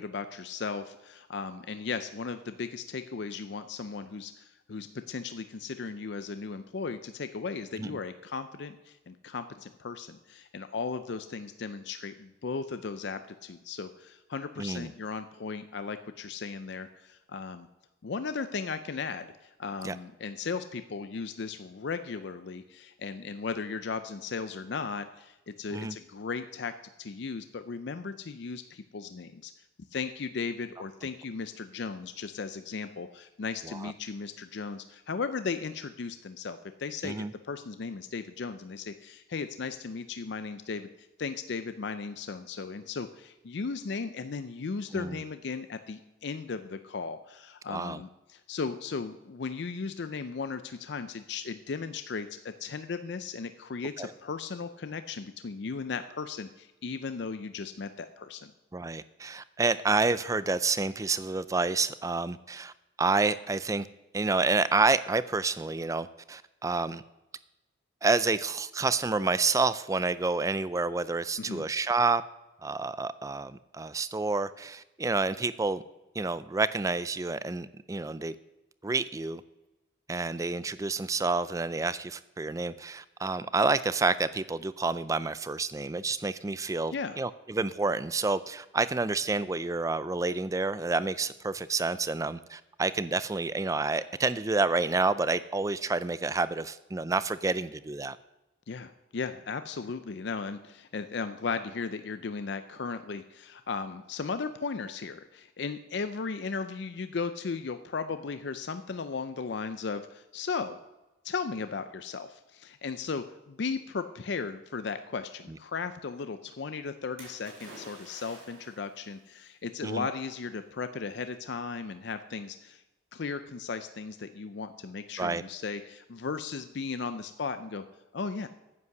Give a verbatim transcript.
about yourself. Um, and yes, one of the biggest takeaways you want someone who's who's potentially considering you as a new employee to take away is that you Mhm. are a confident and competent person. And all of those things demonstrate both of those aptitudes. So one hundred percent Mm. you're on point. I like what you're saying there. Um, one other thing I can add, Yeah. um, and salespeople use this regularly, and and whether your job's in sales or not, it's a it's Mhm. a great tactic to use. But remember to use people's names. Thank you, David, or thank you, mister Jones, just as example. Nice to Wow. meet you, mister Jones. However, they introduce themselves. If they say, if Mhm. the person's name is David Jones and they say, hey, it's nice to meet you. My name's David. Thanks, David. My name's so and so. And so use name and then use their Mm. name again at the end of the call. Wow. Um, so so when you use their name one or two times, it sh- it demonstrates attentiveness and it creates a Okay. personal connection between you and that person, even though you just met that person. Right. And I've heard that same piece of advice. Um, I I think, you know, and I I personally, you know, um, as a c- customer myself, when I go anywhere, whether it's to Mhm. a shop, uh, um, a store, you know, and people, you know, recognize you and, you know, they greet you and they introduce themselves and then they ask you f- for your name. Um, I like the fact that people do call me by my first name. It just makes me feel, Yeah. you know, of important. So I can understand what you're uh, relating there. That makes perfect sense. And um, I can definitely, you know, I, I tend to do that right now, but I always try to make a habit of, you know, not forgetting to do that. Yeah, yeah, absolutely. No, and, and I'm glad to hear that you're doing that currently. Um, some other pointers here. In every interview you go to, you'll probably hear something along the lines of, so tell me about yourself. And so be prepared for that question. Craft a little twenty to thirty second sort of self introduction. It's a Mm-hmm. lot easier to prep it ahead of time and have things clear, concise things that you want to make sure Right. you say versus being on the spot and go, oh, yeah.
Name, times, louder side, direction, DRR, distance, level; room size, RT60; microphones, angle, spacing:
voice 1, 0.0-17.7 18.0-29.5 29.9-58.5 71.4-71.7 86.9-87.2 98.7-110.8 111.2-122.8 123.1-127.8 128.1-128.5, left 5 dB, 55° left, 10 dB, 0.4 m, -36 dB
voice 2, 14.6-14.9 19.8-20.0 25.7-26.0 33.7-33.9 37.0-37.3 44.9-45.2 47.7-48.0 54.0-54.1 58.7-62.7 63.0-63.9 64.1-67.0 68.0-72.2 72.6-75.8 76.1-78.3 78.8-79.4 80.1-98.2 119.8-120.1 125.2-125.4, right 3 dB, 15° right, 16 dB, 0.3 m, -29 dB
Splash splatter, 117.2-119.0 119.9-120.0, right 2 dB, 85° right, 4.5 m, -49 dB
9.4 x 8.4 x 6.5 m, 1.0 s
head